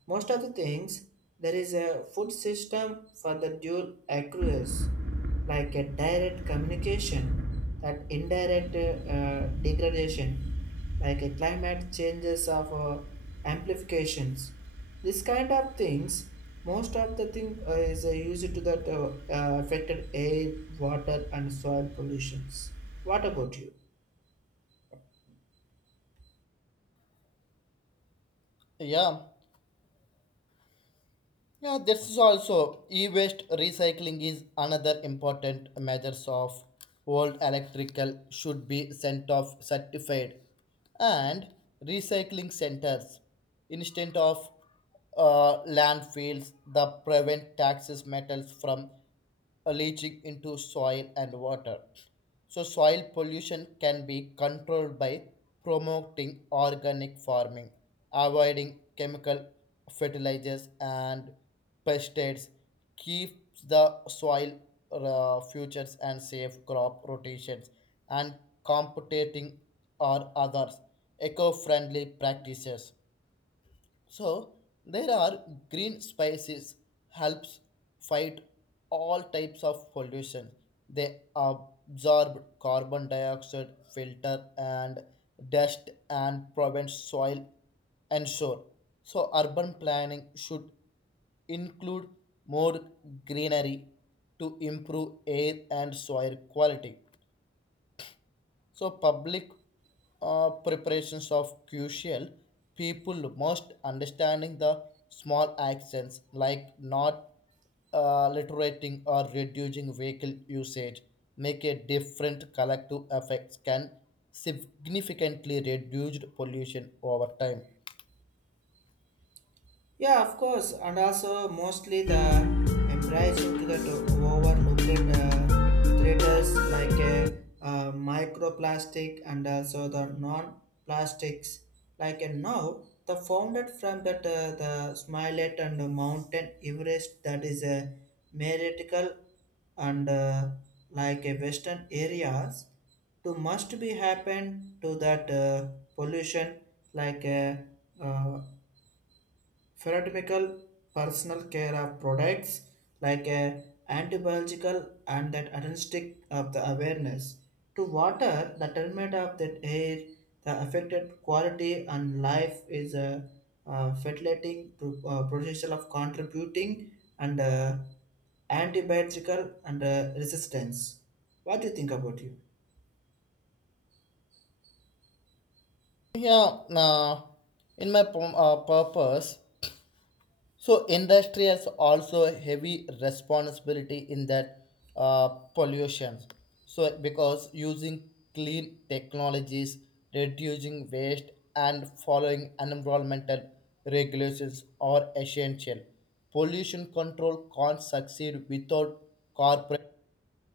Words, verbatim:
Most of the things, there is a food system for the dual accruals, like a direct communication, that indirect uh, degradation, like a climate changes of uh, amplifications. This kind of things, most of the thing uh, is uh, used to that uh, uh, affected air, water, and soil pollutions. What about you? Yeah, yeah, this is also e-waste recycling is another important measures of old electrical should be sent off certified and recycling centers instead of uh, landfills that prevent taxes metals from leaching into soil and water. So soil pollution can be controlled by promoting organic farming, avoiding chemical fertilizers and pesticides, keeps the soil uh, futures and safe crop rotations, and competing or others eco-friendly practices. So there are green spices helps fight all types of pollution. They absorb carbon dioxide, filter and dust and prevent soil ensure. So urban planning should include more greenery to improve air and soil quality. So public uh, preparations of crucial people must understanding the small actions like not uh, literating or reducing vehicle usage make a different collective effects can significantly reduce pollution over time. Yeah, of course, and also mostly the embracing to the to- overlooked uh, threats like a, uh, microplastic and also the non-plastics. Like and now the founded from that uh, the Smilet and the Mountain Everest that is a meritical and uh, like a western areas to must be happen to that uh, pollution like a uh, Pharmaceutical personal care of products like a antibiological and that anesthetic of the awareness to water the terminate of that air the affected quality and life is a uh, fertilizating to uh, potential of contributing and uh, antibiotical and uh, resistance. What do you think about you? Yeah, uh, in my pur- uh, purpose, so industry has also a heavy responsibility in that uh, pollution. So because using clean technologies, reducing waste, and following environmental regulations are essential. Pollution control can't succeed without corporate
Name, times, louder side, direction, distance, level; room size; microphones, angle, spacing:
voice 1, 0.1-1.1 1.4-4.9 5.5-7.4 7.8-10.5 11.0-13.1 13.4-14.5 15.0-16.3 16.6-22.7 23.0-23.7 24.9-25.0 120.0-122.6 122.9-125.6 126.0-130.6 130.9-131.6 132.0-132.8 133.1-138.0 138.3-139.2 139.8-142.6 143.2-146.6 146.9-148.6 149.8-150.6 151.0-152.6 153.0-157.3 157.8-160.1 160.4-163.3 163.7-167.9 168.5-170.9 171.5-172.4, right 3 dB, 45° right, 0.5 m, -31 dB
Thunder / Rain, 4.4-23.4, equal, 65° right, 2.6 m, -36 dB
voice 2, 28.8-29.2 31.6-36.6 37.1-40.3 41.0-41.5 41.8-43.1 43.7-44.5 45.1-48.9 49.7-51.8 52.6-55.2 55.6-57.7 58.1-59.5 60.0-61.3 61.9-62.5 63.0-63.3 63.6-64.6 64.9-67.6 68.1-68.4 68.7-69.5 70.0-70.7 71.2-72.9 74.1-74.5 74.9-76.7 77.1-77.6 78.1-78.4 78.9-80.5 80.9-83.7 84.0-85.0 85.4-85.8 86.1-87.5 88.1-88.6 89.1-90.7 91.5-92.1 92.5-93.8 94.4-97.0 98.0-98.1 98.8-99.5 100.2-102.3 102.8-104.8 105.2-107.2 107.9-111.0 111.4-113.9 114.4-117.6 176.1-177.3 177.8-179.4 179.6-179.8 180.6-184.5 185.0-186.2 186.7-188.0 188.3-189.8 190.1-191.2 191.5-193.5 193.9-195.8 196.3-199.0 199.4-199.8, left 3 dB, 30° left, 0.4 m, -29 dB
sound 1, 122.1-127.3, left 3 dB, 75° left, 0.6 m, -24 dB
11.0 x 7.6 x 9.1 m
head